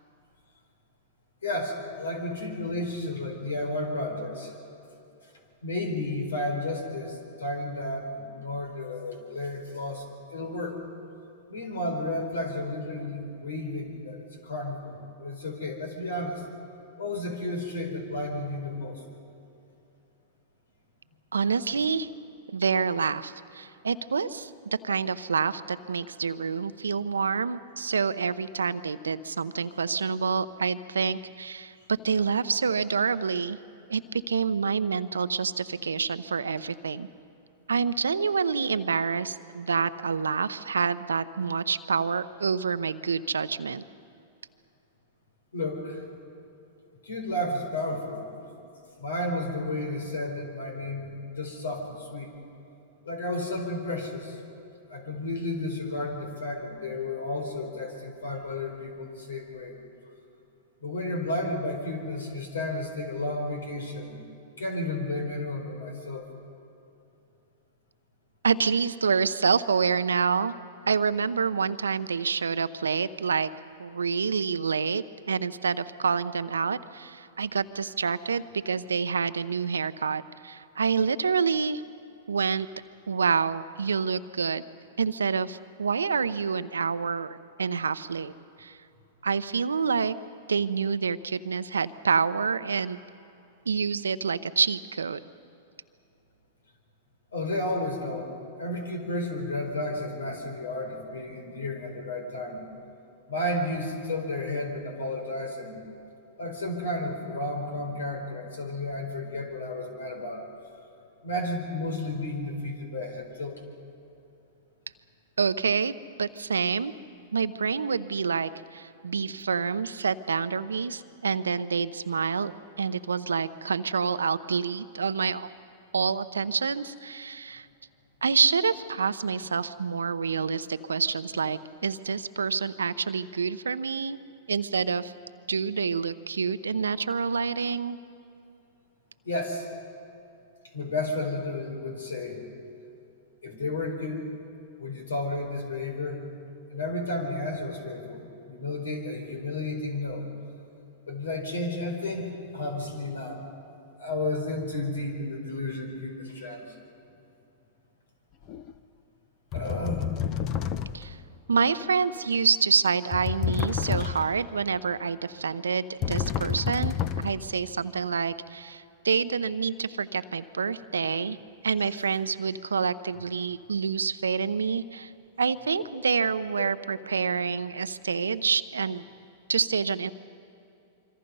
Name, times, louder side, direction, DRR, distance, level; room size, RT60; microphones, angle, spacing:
voice 1, 1.4-4.5 5.6-10.8 11.5-16.4 17.0-19.0 45.5-46.1 47.0-48.4 49.0-52.3 53.0-54.4 54.9-59.8 60.8-64.2 64.6-66.3 97.3-98.3 98.6-102.6 103.3-105.8 106.4-110.4 111.2-113.6 139.2-139.7 140.7-142.4 143.4-144.2 144.8-146.3 146.7-150.3 151.1-153.4 154.0-156.7 159.5-160.1 164.0-164.1 176.6-176.7, left 2 dB, 80° left, 4 dB, 4.5 m, -32 dB
voice 2, 21.3-22.1 22.5-33.6 33.9-37.1 37.7-43.8 68.4-70.5 70.9-73.5 73.8-81.8 82.3-82.7 83.1-84.6 85.0-88.3 88.6-88.8 89.2-90.1 90.5-93.0 93.7-95.2 115.4-115.9 116.2-116.9 117.3-125.5 125.9-127.7 128.2-134.2 134.5-135.1 135.5-138.0 160.9-161.2 161.5-171.4 171.6-175.1 175.4-179.0 179.5-180.1, right 5 dB, 85° right, 14 dB, 0.7 m, -27 dB
sound 1, 158.5-158.7 159.5-161.2 163.1-164.5 166.0-167.6, left 8 dB, 40° left, 1.0 m, -29 dB
26.0 x 24.5 x 5.5 m, 2.8 s
hypercardioid pair, 110°, 0 cm